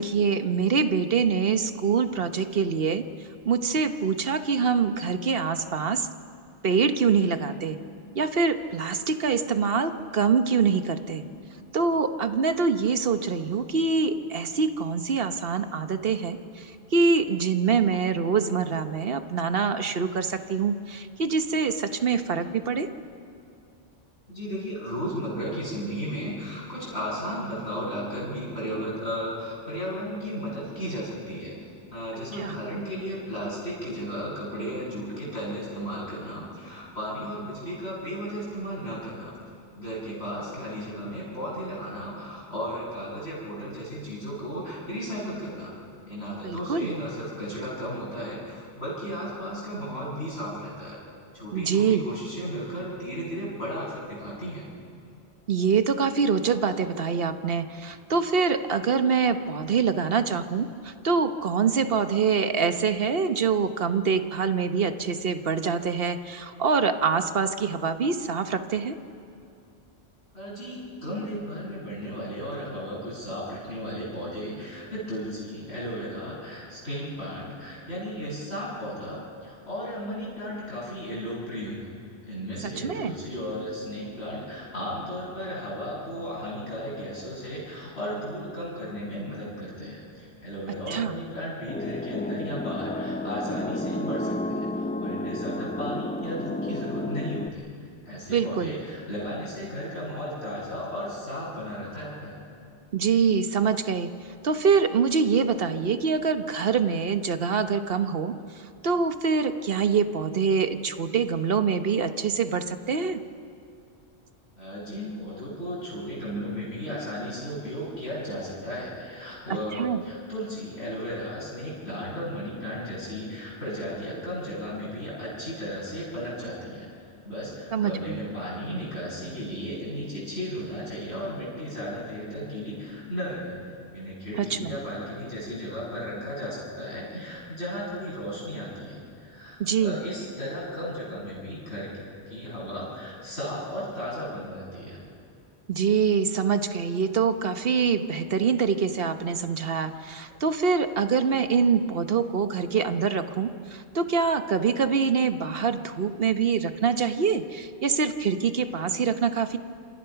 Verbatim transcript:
देखिए मेरे बेटे ने स्कूल प्रोजेक्ट के लिए मुझसे पूछा कि हम घर के आसपास पेड़ क्यों नहीं लगाते या फिर प्लास्टिक का इस्तेमाल कम क्यों नहीं करते। तो अब मैं तो ये सोच रही हूँ कि ऐसी कौन सी आसान आदतें हैं कि जिनमें मैं रोजमर्रा में अपनाना शुरू कर सकती हूँ कि जिससे सच में फर्क भी पड़े। जी देखिए, रोज़मर्रा की ज़िंदगी में कुछ आसान बदलाव लाकर भी पर्यावरण अ, पर्यावरण की मदद की जा सकती है। अ, जैसे अच्छा। उदाहरण के लिए प्लास्टिक की जगह कपड़े या जूट के थैले इस्तेमाल करना, पानी और बिजली का बेवजह इस्तेमाल ना करना, घर के पास खाली जगह में पौधे लगाना और कागज़ या बोतल जैसी चीज़ों को रिसाइकिल करना। इन आदतों बिल्कुल। से न सिर्फ कचरा कम होता है, बल्कि आसपास का माहौल भी साफ रहता है। जी, छोटी-छोटी कोशिशें मिलकर धीरे-धीरे बड़ा असर दिखाती हैं। ये तो काफी रोचक बातें बताई आपने। तो फिर अगर मैं पौधे लगाना चाहूँ, तो कौन से पौधे ऐसे हैं जो कम देखभाल में भी अच्छे से बढ़ जाते हैं और आसपास की हवा भी साफ रखते हैं? अ, जी, कम देखभाल में बढ़ने वाले और हवा को साफ रखने वाले पौधे अ, तुलसी, एलोवेरा, स्नेक प्लांट यानी अ, साग पौधा और मनी प्लांट काफ़ी अ, लोकप्रिय हैं। इनमें सच से में? तुलसी और स्नेक प्लांट आमतौर पर हवा को हानिकारक गैसों से और धूल कम करने में मदद करते हैं। एलोवेरा और अच्छा। मनी प्लांट भी घर के अंदर या बाहर आसानी से बढ़ सकते हैं और इन्हें ज़्यादा पानी या धूप की ज़रूरत नहीं होती। ऐसे बिल्कुल। पौधे लगाने से घर का माहौल ताज़ा और साफ बना रहता है। जी, समझ गए। तो फिर मुझे ये बताइए कि अगर घर में जगह अगर कम हो, तो फिर क्या ये पौधे छोटे गमलों में भी अच्छे से बढ़ सकते हैं? अ, जी, इन पौधों को छोटे गमलों में भी आसानी से उपयोग किया जा सकता है। अ, अच्छा। तुलसी, एलोवेरा, स्नेक प्लांट और मनी प्लांट जैसी प्रजातियां कम जगह में भी अच्छी तरह से पनप जाती हैं। बस समझ गमले में गई। पानी निकासी के लिए नीचे छेद होना चाहिए और मिट्टी ज्यादा देर तक गीली न रहे। इन्हें सच खिड़की में। या बालकनी जैसी जगह पर रखा जा सकता है, जहां थोड़ी रोशनी आती है। जी। अ, इस तरह कम जगह में भी घर की हवा साफ और ताज़ा बनी रहती है। जी, समझ गए। ये तो काफ़ी बेहतरीन तरीके से आपने समझाया। तो फिर अगर मैं इन पौधों को घर के अंदर रखूँ, तो क्या कभी-कभी इन्हें बाहर धूप में भी रखना चाहिए या सिर्फ़ खिड़की के पास ही रखना काफ़ी?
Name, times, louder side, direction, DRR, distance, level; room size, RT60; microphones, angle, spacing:
voice 1, 0.0-3.0 3.4-6.1 6.6-7.8 8.1-11.2 11.7-22.9 32.4-32.5 46.4-46.9 51.5-52.0 55.5-68.9 82.8-83.1 90.9-91.1 98.3-98.7 102.9-104.1 104.4-113.2 119.7-120.0 127.7-128.2 134.4-134.7 139.6-140.0 145.7-159.6, right 5 dB, 60° right, 9 dB, 1.3 m, -25 dB
voice 2, 24.3-39.3 39.8-45.7 46.1-51.0 51.3-54.6 70.3-81.9 82.2-97.6 98.0-102.3 114.6-126.9 127.2-133.5 133.9-141.9 142.3-145.0, equal, 70° left, -7 dB, 7.7 m, -35 dB
moody slide, 91.7-97.5, left 2 dB, 10° left, 0.5 m, -31 dB
28.5 x 27.0 x 5.9 m, 2.5 s
omnidirectional pair, 1.1 m